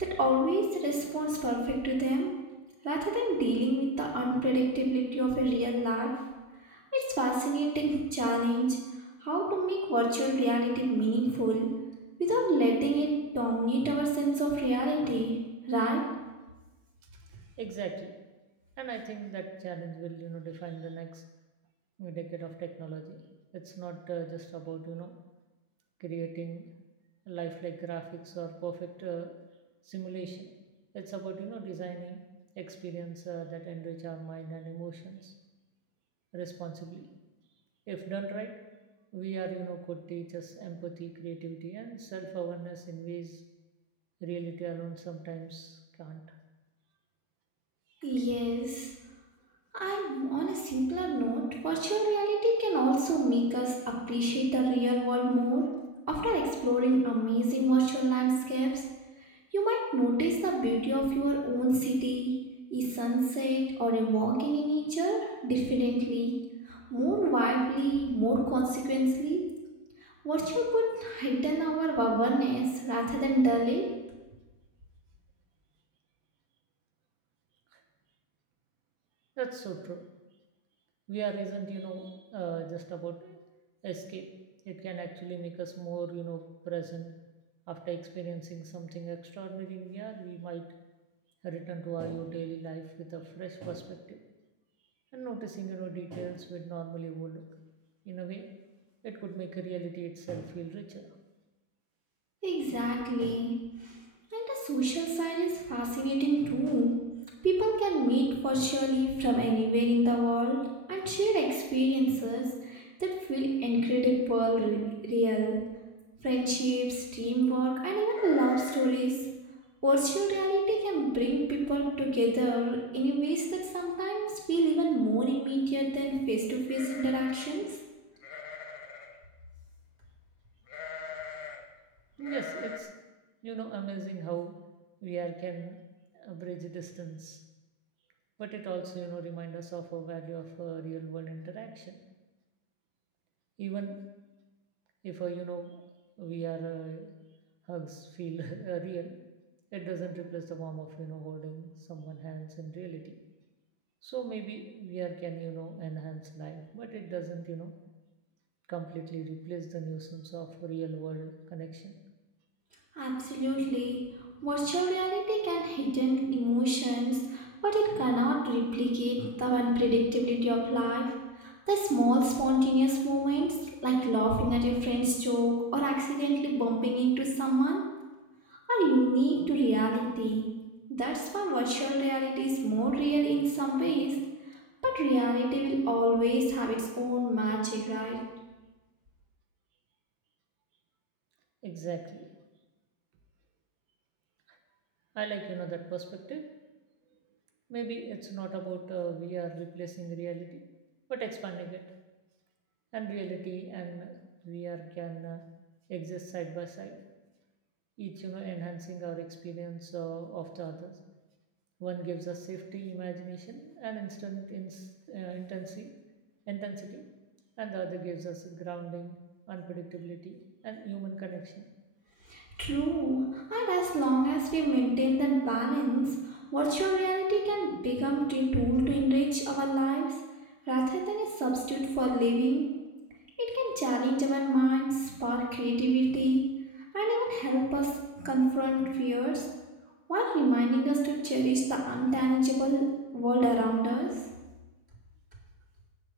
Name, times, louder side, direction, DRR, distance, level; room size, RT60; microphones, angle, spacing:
voice 1, 0.0-2.3 2.8-6.1 6.7-8.8 9.2-11.7 12.2-15.4 15.7-16.0 48.0-48.9 49.7-55.7 56.1-58.8 59.5-62.3 62.7-66.4 66.7-69.4 70.2-73.9 102.4-103.6 103.8-103.9 104.3-106.9 107.4-110.6 110.9-114.8 115.0-115.6 116.2-119.1 119.8-127.8 163.0-164.0 164.4-171.1 171.4-173.5 173.8-177.8 178.7-180.5 180.9-184.2 184.8-188.2 222.3-230.1 230.7-232.6 233.4-236.4 236.9-237.9 238.2-239.4 240.1-242.8 243.1-244.1, right 1 dB, 20° right, -3 dB, 2.3 m, -28 dB
voice 2, 17.3-18.2 18.8-21.2 22.0-23.2 23.5-25.1 26.0-26.7 27.3-29.3 29.8-30.5 30.9-32.2 32.6-35.3 36.3-37.1 37.9-38.5 39.1-43.4 44.2-46.2 77.7-77.8 79.4-80.0 81.1-83.4 83.8-84.3 84.7-87.1 87.7-90.6 91.4-94.2 95.1-97.4 98.1-98.5 99.0-101.1 132.2-132.9 133.4-134.5 135.0-135.8 136.1-137.4 138.4-142.0 143.6-144.0 145.0-145.8 146.2-147.1 147.7-149.1 149.7-153.2 154.0-157.7 158.7-162.0 191.6-192.3 194.5-194.6 195.2-196.5 197.7-200.6 201.1-201.8 202.9-204.2 204.4-205.4 205.9-207.0 208.0-211.0 211.8-215.9 216.5-217.0 217.6-219.2 219.5-221.7, right 7 dB, 85° right, 5 dB, 2.9 m, -39 dB
sound 1, 89.3-89.5 89.8-90.1 92.0-92.4 93.6-93.9 96.1-96.5 97.6-97.7 98.1-98.5 98.7-98.9 99.3-99.7 100.3-100.6 103.2-103.6 104.0-104.1 104.7-104.8 106.7-107.0 108.5-108.7, right 2 dB, 50° right, 2.8 m, -46 dB
sound 2, 118.1-119.1 119.3-119.4 119.9-120.2 120.7-120.8 121.1-121.6 121.9-122.0 123.1-123.2 123.5-124.0 126.6-127.6 128.2-129.2 130.7-131.6 132.2-132.8, left 6 dB, 65° left, 1.6 m, -42 dB
13.5 x 6.1 x 8.5 m, 1.1 s
omnidirectional pair, 4.0 m